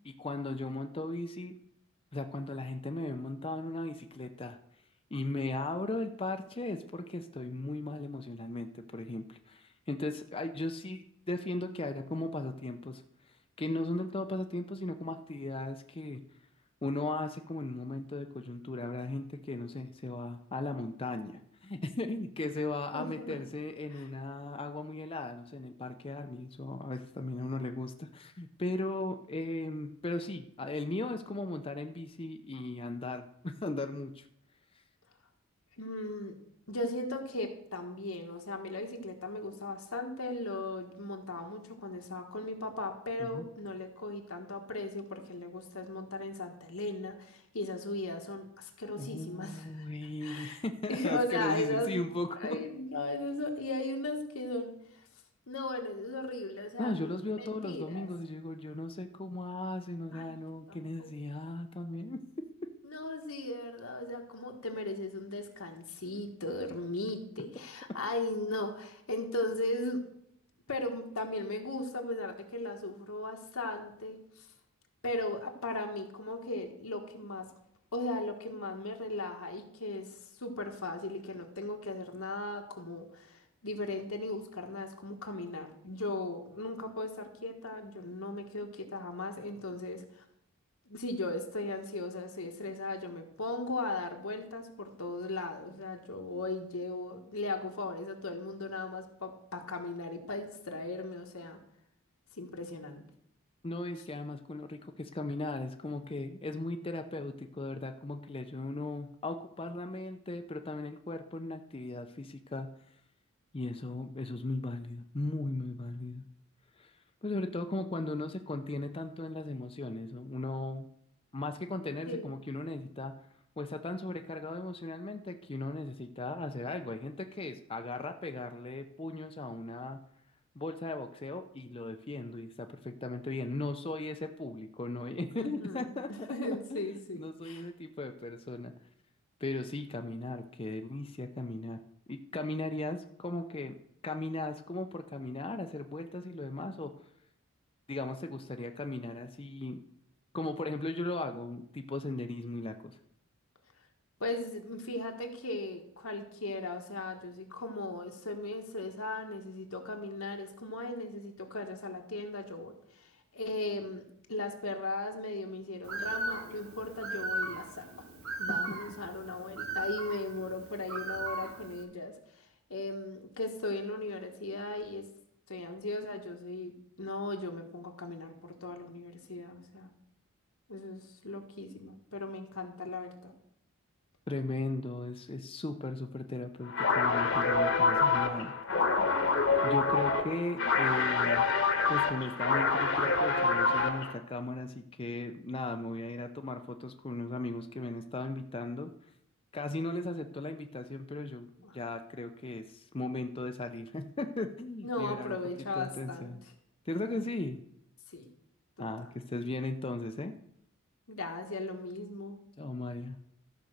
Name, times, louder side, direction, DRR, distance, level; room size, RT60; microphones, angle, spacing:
voice 1, 0.0-1.5 2.1-4.6 5.1-16.2 16.8-34.3 43.2-43.4 49.0-52.6 56.8-62.4 103.6-112.7 113.5-116.2 116.8-116.9 117.2-120.9 121.3-123.1 123.6-130.0 130.6-136.1 136.4-138.7 139.4-141.8 142.1-143.7 144.0-146.9 147.9-149.8 150.3-153.0 168.5-168.8 184.3-188.5 189.6-191.5 191.9-198.9 199.5-201.5 201.7-205.4 205.8-206.4 206.9-207.6 208.8-210.3 212.6-213.2, left 2 dB, 25° left, 7 dB, 0.5 m, -37 dB
voice 2, 22.9-23.4 23.9-24.0 35.8-36.4 36.7-49.9 50.2-50.6 50.9-52.0 52.4-55.0 55.5-58.1 60.1-60.3 60.7-61.1 62.8-70.0 70.7-74.5 75.0-77.5 77.9-90.2 90.9-101.6 102.4-103.0 122.1-122.4 135.3-137.6 154.2-164.0 164.3-167.9 168.4-172.1 172.7-175.0 175.5-179.9 180.7-183.3 190.6-191.0 201.6-201.8 204.8-206.3 208.1-208.3 208.8-209.1 211.1-212.4, left 2 dB, 90° left, 4 dB, 1.5 m, -37 dB
Bird, 165.8-171.8, right 2 dB, 90° right, 1.8 m, -37 dB
sound 1, 186.7-194.1, left 4 dB, 60° left, 1.2 m, -27 dB
13.0 x 5.2 x 6.6 m, 0.72 s
head